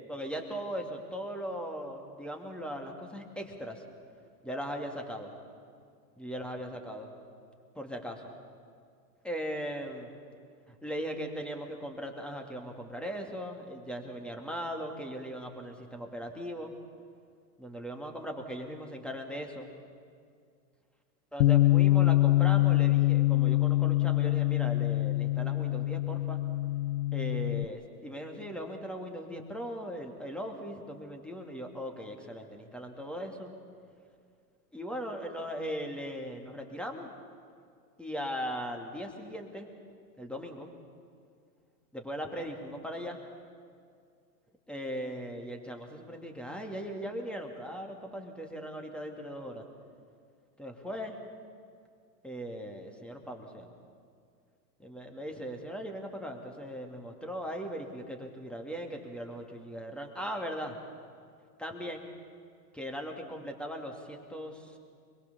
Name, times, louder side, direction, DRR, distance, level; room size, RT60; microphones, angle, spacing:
voice 1, 0.1-3.8 4.4-5.3 6.2-7.1 7.7-8.3 9.2-10.1 10.7-16.7 17.6-19.7 21.3-26.4 27.1-33.5 34.7-37.1 38.0-39.7 40.2-40.7 41.9-43.2 44.7-49.6 50.6-51.2 52.2-53.7 54.8-60.8 61.6-62.1 62.7-64.8, equal, ahead, 3 dB, 2.6 m, -39 dB
Bass guitar, 21.4-27.7, left 17 dB, 65° left, 0.7 m, -25 dB
24.0 x 22.5 x 7.1 m, 2.2 s
hypercardioid pair, 110°, 47 cm